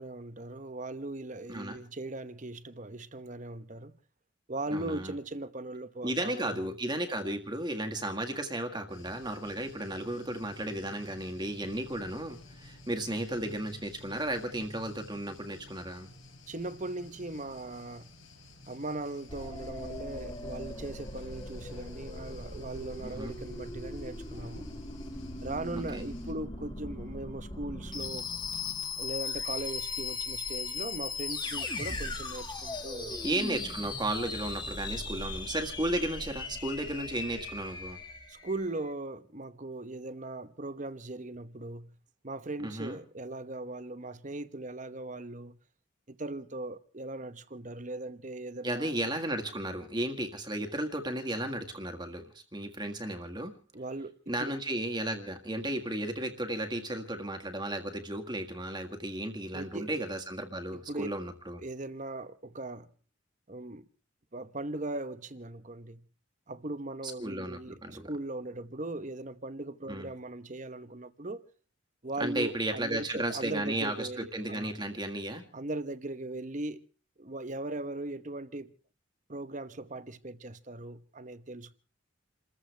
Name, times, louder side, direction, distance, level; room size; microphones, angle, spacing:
voice 1, 0.0-4.0 4.5-6.7 16.5-18.1 18.7-24.7 25.4-28.3 29.0-33.2 38.3-41.9 42.2-45.6 46.1-48.9 53.7-54.5 59.5-60.0 60.7-61.1 61.6-62.9 63.5-63.9 64.3-66.0 66.5-71.4 72.0-74.7 75.5-76.9 77.2-78.7 79.3-81.7, right 2 dB, 35° right, 1.0 m, -39 dB
voice 2, 4.7-5.1 6.0-16.1 23.0-23.3 25.7-26.0 33.2-38.0 42.6-43.0 48.6-53.5 54.3-61.6 67.0-68.1 69.9-70.1 72.2-75.4, right 1 dB, 20° right, 1.8 m, -34 dB
sound 1, 8.9-26.3, left 2 dB, 70° left, 5.3 m, -53 dB
sound 2, 19.3-38.6, left 3 dB, 20° left, 1.8 m, -38 dB
29.0 x 14.5 x 3.4 m
head